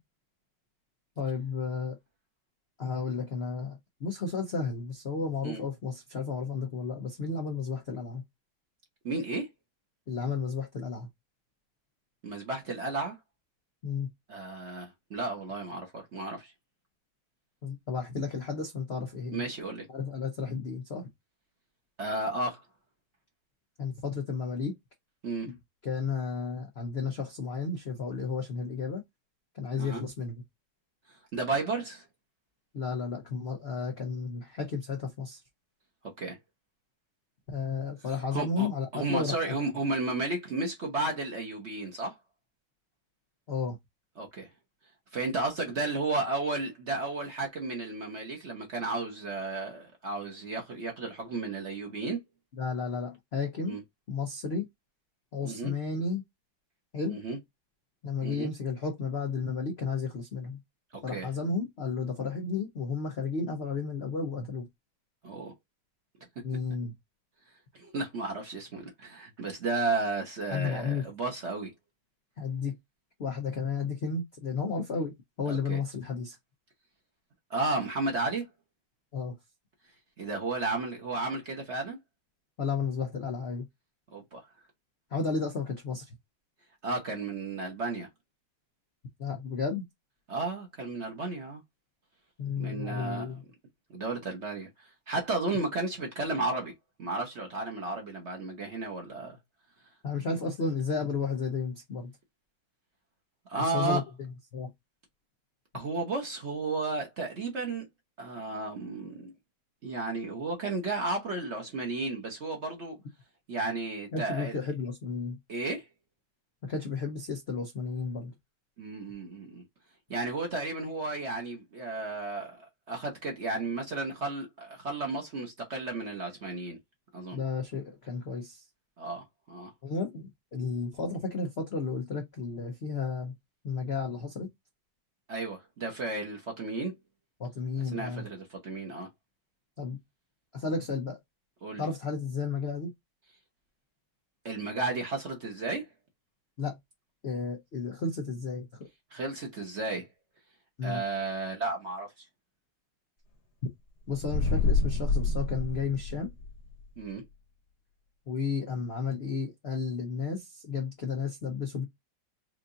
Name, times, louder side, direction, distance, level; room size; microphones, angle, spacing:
voice 1, 1.2-2.0 2.8-8.2 10.1-11.1 13.8-14.1 17.6-19.4 19.9-21.1 23.8-24.7 25.5-25.6 25.8-29.0 29.5-30.3 32.7-35.4 37.5-39.5 43.5-43.8 52.6-53.8 54.1-54.7 55.3-56.2 56.9-57.2 58.0-60.6 61.0-64.7 66.4-66.9 70.5-71.0 72.4-72.7 73.2-76.4 79.1-79.4 82.6-83.7 85.1-86.1 89.2-89.8 92.4-93.4 100.0-102.1 103.6-104.7 114.1-115.4 116.6-118.3 127.3-128.6 129.8-133.3 133.6-134.5 137.4-138.3 139.8-140.0 140.5-141.2 141.8-142.9 146.6-146.8 147.2-148.9 150.8-151.0 153.6-153.7 154.1-156.3 158.3-161.8, left 5 dB, 70° left, 0.6 m, -33 dB
voice 2, 9.0-9.5 12.2-13.2 14.3-16.5 19.3-19.9 22.0-22.6 25.2-25.5 29.8-30.0 31.3-32.0 36.2-36.4 38.3-42.2 44.2-44.5 45.1-52.2 53.7-53.8 55.4-55.7 57.1-57.4 58.2-58.5 61.1-61.3 65.2-65.5 67.7-71.7 75.5-75.8 77.5-78.5 80.2-82.0 84.1-84.4 86.8-88.1 90.3-91.6 92.6-93.3 93.9-96.7 97.0-99.4 103.5-104.0 105.7-107.9 108.2-109.3 109.8-113.0 113.5-114.6 115.5-115.8 118.8-119.6 120.1-126.8 127.1-127.4 129.0-129.7 135.3-136.9 137.9-139.1 141.6-141.9 144.4-145.9 149.1-150.1 150.8-152.3 157.0-157.2, right 3 dB, 45° right, 1.0 m, -33 dB
sound 1, 154.1-156.6, left 3 dB, 45° left, 1.0 m, -27 dB
4.7 x 2.5 x 2.6 m
omnidirectional pair, 2.1 m